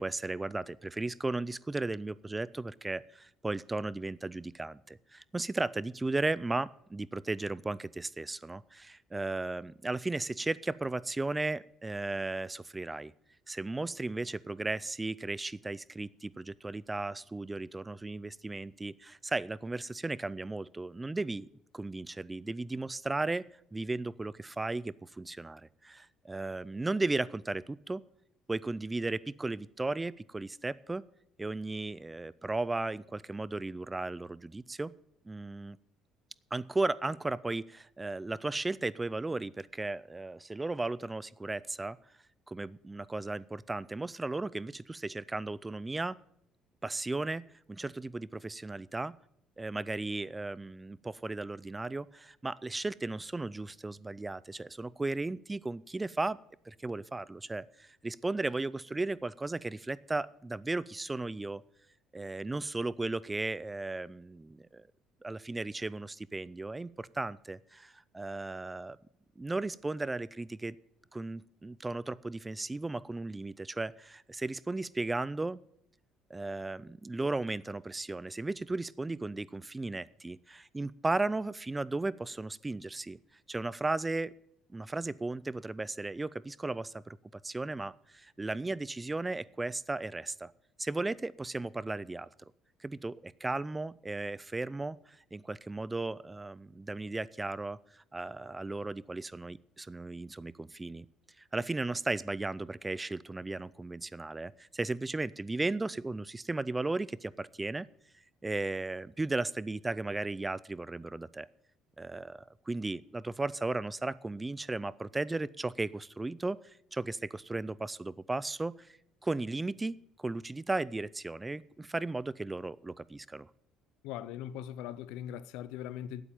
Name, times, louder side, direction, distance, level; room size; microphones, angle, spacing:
voice 1, 0.0-13.1 13.5-21.5 21.7-28.0 28.5-31.1 31.4-34.9 35.3-35.8 36.5-42.0 42.5-46.2 46.8-47.4 47.7-49.1 49.6-56.4 56.7-61.6 62.1-64.8 65.2-69.0 69.4-70.8 71.1-75.6 76.3-83.2 83.5-84.3 84.7-90.5 90.8-92.3 92.8-95.0 95.3-101.1 101.4-107.9 108.4-111.5 112.0-116.6 116.9-123.5, right 2 dB, 15° right, 0.4 m, -35 dB
voice 2, 124.0-126.2, left 10 dB, 85° left, 0.6 m, -40 dB
8.7 x 8.4 x 9.2 m
cardioid pair, 105°, 0 cm